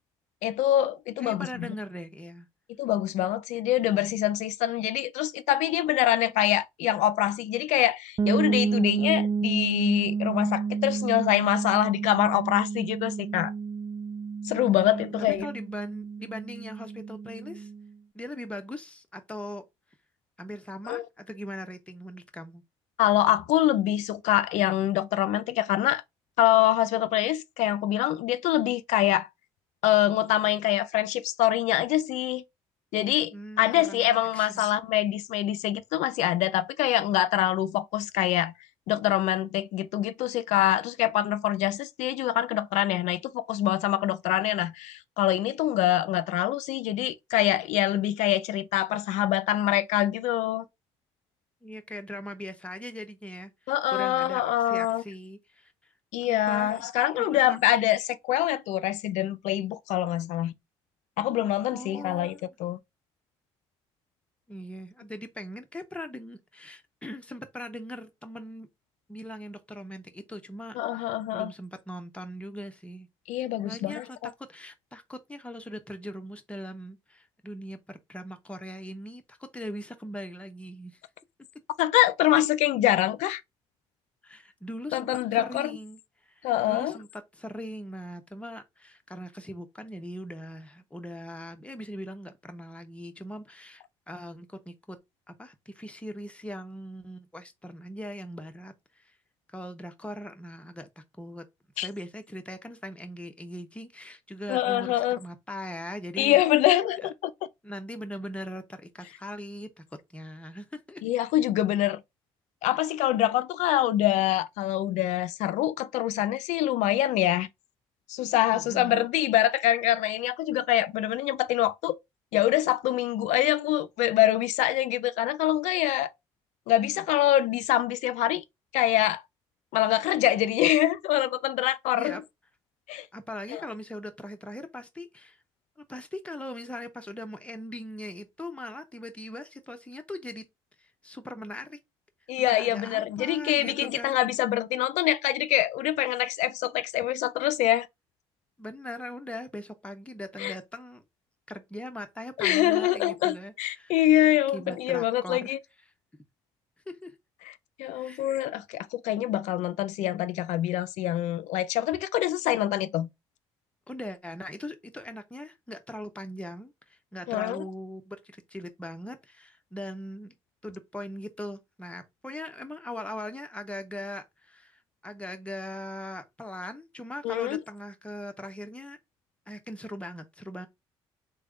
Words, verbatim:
Itu itu Kayaknya bagus pernah banget. denger deh, iya. Itu bagus banget sih, dia udah berseason-season, jadi terus i tapi dia beneran yang kayak yang operasi, jadi kayak, ya udah day to day-nya di rumah sakit, terus nyelesain masalah di kamar operasi gitu sih, Kak. Seru banget itu Tapi kayak kalau gitu. diban dibanding yang Hospital Playlist, dia lebih bagus atau hampir sama Mmm. atau gimana rating menurut kamu? Kalau aku lebih suka yang Dokter Romantik ya, karena kalau Hospital Playlist kayak yang aku bilang, dia tuh lebih kayak, eee, ngutamain kayak friendship story-nya aja sih. Jadi Mmm, ada sih kurang emang eksis. masalah medis-medisnya gitu tuh masih ada, tapi kayak nggak terlalu fokus kayak Dokter Romantik gitu-gitu sih, Kak. Terus kayak Partner for Justice dia juga kan kedokteran ya, nah itu fokus banget sama kedokterannya. Nah, kalau ini tuh nggak nggak terlalu sih, jadi kayak ya lebih kayak cerita persahabatan mereka gitu. Iya, kayak drama biasa aja jadinya ya, kurang Heeh ada heeh. aksi-aksi. Iya, Wah, sekarang kan udah sampai ada bagus-bagus. sequel-nya tuh, Resident Playbook kalau nggak salah. Aku belum nonton sih kalau Oh. itu tuh. Iya, a jadi pengen kayak pernah deng sempet pernah denger temen bilang yang Dokter Romantik itu, cuma Heeh heeh belum heeh. sempet nonton juga sih. Iya, bagus Banyak banget lah kok. takut takutnya kalau sudah terjerumus dalam dunia per-drama Korea ini, takut tidak bisa kembali lagi. Oh, Kakak termasuk yang jarang kah Dulu sempet nonton drakor? sering dulu Heeh. sempet sering, nah cuma karena kesibukan jadi udah udah ya bisa dibilang nggak pernah lagi. Cuma, eee, ngikut-ngikut apa, TV series yang western aja, yang barat. Kalau drakor, nah agak takut. Saya biasanya ceritanya kan selain engge engaging juga Heeh memuaskan heeh. mata ya, jadi Iya, bener. ya nanti bener-bener terikat sekali takutnya. Iya, aku juga bener apa sih kalau drakor tuh kalau udah kalau udah seru keterusannya sih lumayan ya, susah susah Mhm. berhenti ibaratnya kan, karena ini aku juga kayak bener-bener nyempetin waktu, ya udah Sabtu Minggu aja aku ba baru bisanya gitu, karena kalau enggak ya nggak bisa kalau disambi setiap hari, kayak malah nggak kerja jadinya, malah nonton drakor. Iya, ap apalagi kalau misalnya udah terakhir-terakhir pasti pasti kalau misalnya pas udah mau ending-nya itu malah tiba-tiba situasinya tuh jadi super menarik, Iya entah iya ada bener, apa jadi kayak gitu bikin kita kan. nggak bisa berhenti nonton ya, Kak, jadi kayak udah pengen next episode next episode terus ya. Bener, udah besok pagi dateng-dateng kerja matanya panas gitu kan, Iya, ya ampun, akibat iya banget drakor. lagi. Ya ampun, oke aku kayaknya bakal nonton sih yang tadi Kakak bilang sih, yang Light Shop, tapi Kakak udah selesai nonton itu? Udah, nah itu itu enaknya nggak terlalu panjang, nggak terlalu Heeh. berjilid-jilid banget, dan to the point gitu. Nah, pokoknya emang awal-awalnya agak-agak agak-agak pelan, cuma kalau udah Mmm. tengah ke terakhirnya, I yakin seru banget seru banget.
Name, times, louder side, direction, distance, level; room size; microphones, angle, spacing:
voice 1, 0.4-1.8 2.8-13.5 14.4-15.5 20.9-21.0 23.0-26.0 26.4-29.3 29.8-32.4 32.9-38.5 38.9-50.6 53.7-55.0 56.1-60.5 61.2-62.8 70.8-71.5 73.3-74.3 81.8-83.4 84.9-85.8 86.4-86.9 101.8-101.9 104.5-105.2 106.2-107.3 111.0-112.0 112.6-117.5 118.1-122.0 122.3-126.1 126.7-128.4 128.7-129.2 129.7-132.2 132.9-133.1 133.5-133.6 142.3-147.9 150.4-150.5 152.4-155.6 157.8-163.1 167.3-167.6 177.2-177.6, left 14 dB, 70° left, 0.4 m, -25 dB
voice 2, 1.2-2.5 14.9-17.7 18.1-19.6 20.4-22.6 33.3-34.7 51.6-53.5 53.9-55.7 56.2-56.8 57.2-57.6 61.7-62.4 64.5-68.7 69.1-73.1 73.6-74.2 74.5-81.0 84.2-95.0 95.3-99.1 99.5-101.4 101.8-106.4 107.0-107.1 107.6-109.8 110.1-111.0 118.5-119.1 131.9-132.2 133.1-135.4 135.9-140.4 140.8-141.8 142.4-144.2 148.6-151.0 151.5-153.9 154.5-155.5 156.9-157.1 157.9-158.2 163.9-170.4 170.6-179.0 179.5-180.7, left 1 dB, 10° left, 0.8 m, -40 dB
sound 1, 8.2-17.9, right 6 dB, 30° right, 0.3 m, -30 dB
3.3 x 2.2 x 3.6 m
hypercardioid pair, 60°, 12 cm